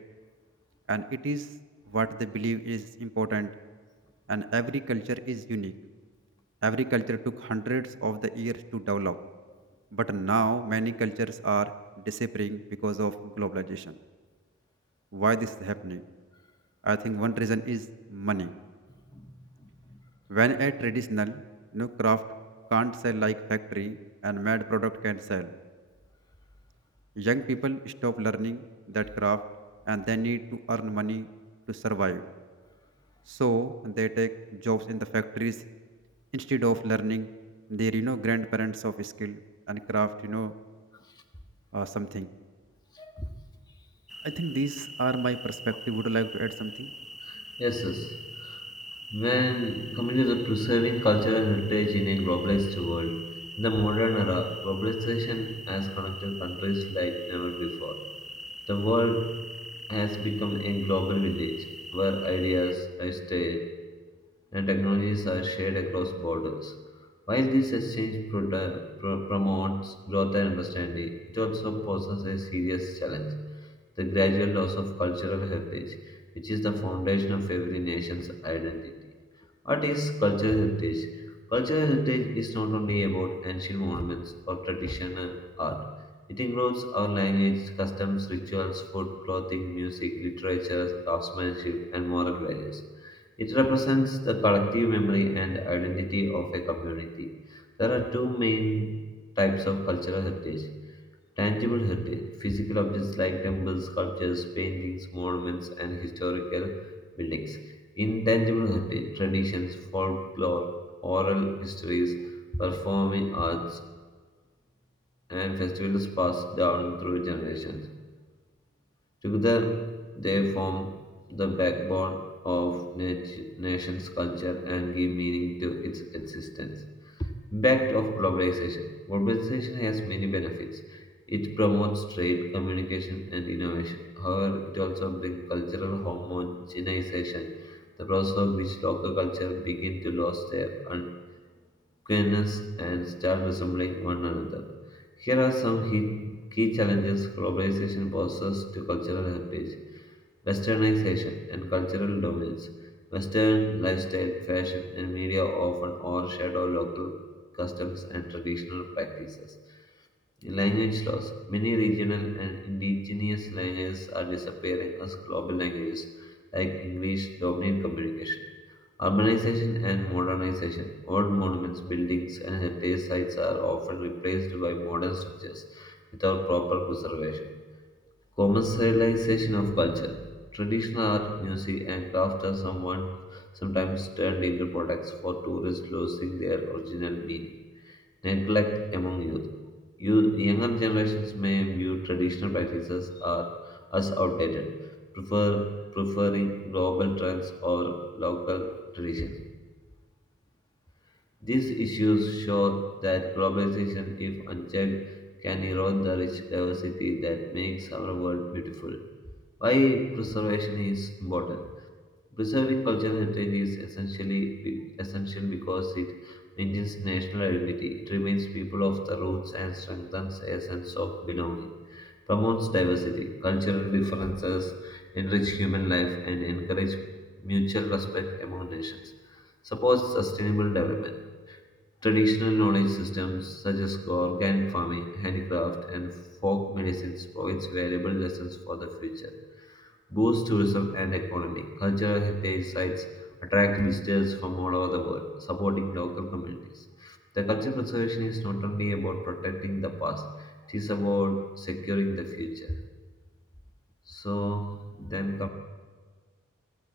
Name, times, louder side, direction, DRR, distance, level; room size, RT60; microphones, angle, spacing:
voice 1, 0.9-1.5 1.9-3.5 4.3-5.7 6.6-9.2 9.9-11.7 12.1-14.0 15.1-16.0 16.8-17.8 18.1-18.5 20.3-21.4 21.7-22.2 22.7-25.5 27.2-29.4 29.9-31.3 31.7-32.3 33.3-35.5 36.3-37.3 37.7-39.4 39.7-40.5 41.7-42.3 44.2-46.9, right 3 dB, 65° right, 12 dB, 0.9 m, -28 dB
voice 2, 42.9-43.3 47.2-48.6 49.1-53.2 53.6-58.0 58.7-59.3 59.9-61.7 61.9-63.7 64.5-66.7 67.3-73.4 74.0-78.9 79.6-81.1 81.5-85.9 86.3-99.1 99.4-100.7 101.4-106.8 107.2-107.6 108.0-110.7 111.0-112.3 112.6-113.8 115.3-117.9 119.2-121.0 121.3-126.8 127.2-141.1 142.0-144.7 145.2-150.0 150.4-152.7 153.1-157.2 157.5-159.5 160.4-168.4 169.0-177.5 178.4-180.2 180.5-187.5 187.9-189.5 190.0-194.7 195.1-199.4 201.4-209.0 209.6-211.7 212.4-227.0 227.4-229.0 229.3-231.2 231.5-231.6 232.0-236.1 236.4-239.3 239.7-252.7 254.1-255.5, left 1 dB, 20° left, 5 dB, 1.6 m, -28 dB
sound 1, 44.1-62.7, equal, ahead, 1.0 m, -42 dB
24.0 x 16.0 x 8.7 m, 1.5 s
head